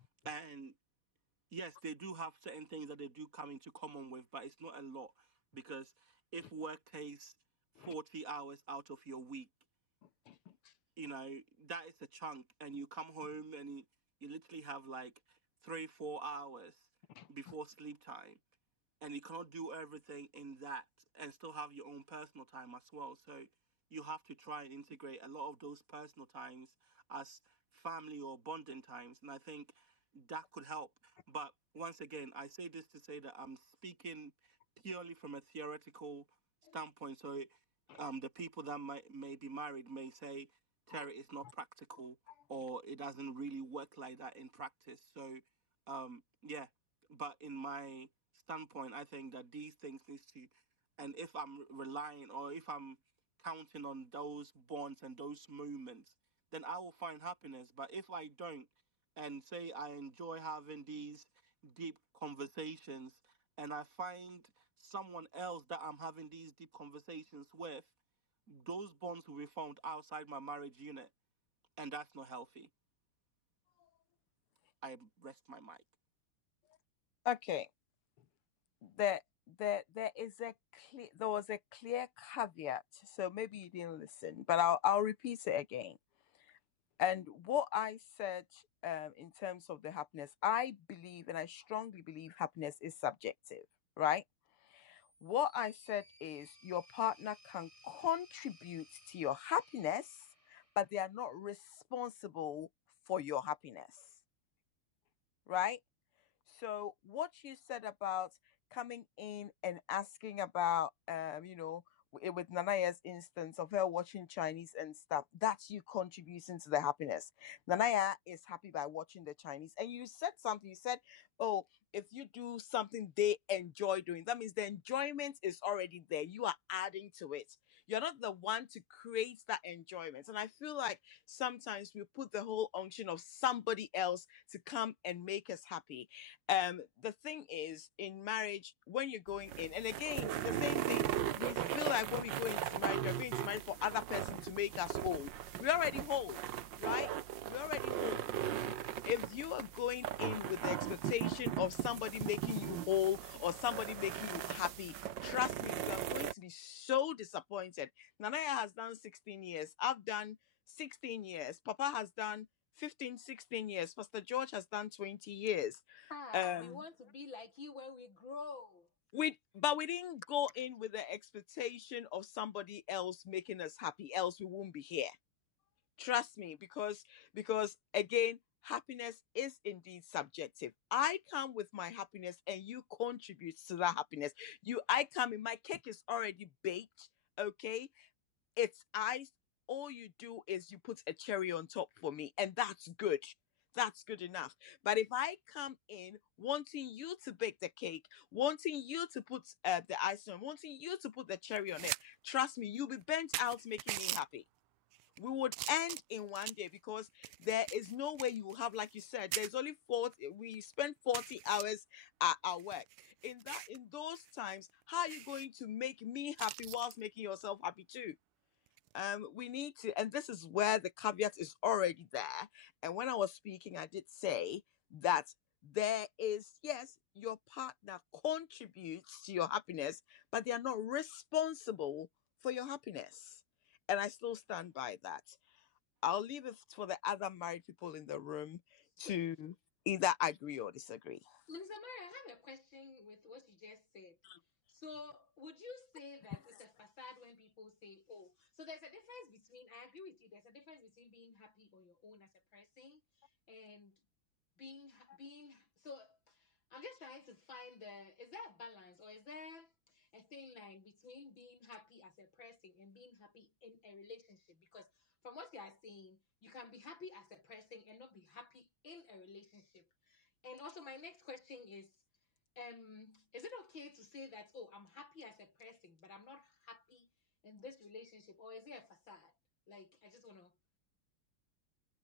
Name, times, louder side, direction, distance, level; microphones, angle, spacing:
voice 1, 0.2-0.7 1.5-5.1 5.5-7.3 7.8-9.5 11.0-13.8 14.2-15.1 15.6-16.8 17.3-18.4 19.0-20.8 21.1-23.5 23.9-26.7 27.1-27.4 27.7-29.9 30.1-30.9 31.3-34.3 34.8-36.2 36.7-37.5 37.9-40.5 40.9-42.2 42.5-45.4 45.9-46.7 47.1-48.1 48.5-50.5 51.0-53.0 53.4-56.0 56.5-58.7 59.2-61.2 61.6-63.2 63.6-64.4 64.8-67.8 68.5-71.1 71.8-72.7 74.8-75.8, right 4 dB, 40° right, 2.8 m, -45 dB
voice 2, 77.3-77.7 78.8-79.2 79.5-82.8 83.2-86.0 87.0-93.7 94.0-94.2 94.7-100.1 100.5-101.6 101.9-102.7 103.1-103.9 105.5-105.8 106.6-108.3 108.7-111.8 112.1-121.6 121.9-127.4 127.9-141.1 141.4-145.3 145.6-146.4 146.8-147.1 147.5-148.3 148.6-148.8 149.1-154.9 155.2-159.0 159.3-160.4 160.8-162.5 162.8-166.8 169.1-175.2 176.0-178.4 178.6-187.1 187.4-187.9 188.6-189.3 189.7-193.3 193.8-204.4 205.2-212.8 213.2-218.2 218.9-224.6 224.9-225.2 225.6-226.9 227.2-232.1 232.4-233.3 233.9-235.2 236.0-238.6 239.0-239.5 239.9-241.2 244.3-244.4, left 11 dB, 85° left, 2.2 m, -37 dB
sound 1, 94.9-101.2, right 1 dB, 15° right, 7.3 m, -63 dB
sound 2, 139.3-156.3, right 11 dB, 65° right, 1.6 m, -38 dB
voice 3, 166.1-168.9 239.0-239.2 241.5-244.2 244.7-253.0 253.5-254.0 254.6-264.9 265.2-271.9 272.6-277.1 277.4-279.3 279.7-280.5, left 4 dB, 60° left, 4.8 m, -52 dB
sound 3, 201.5-202.0 202.4-202.5 203.0-203.1 203.3-204.2 204.9-205.2 205.5-206.7 207.2-209.1 209.3-209.5 210.1-210.2 210.5-210.6 211.1-211.6 212.5-213.8 214.1-214.3 214.6-214.7 215.1-215.5 216.4-217.0 218.7-218.9, right 17 dB, 85° right, 1.5 m, -42 dB
omnidirectional pair, 2.4 m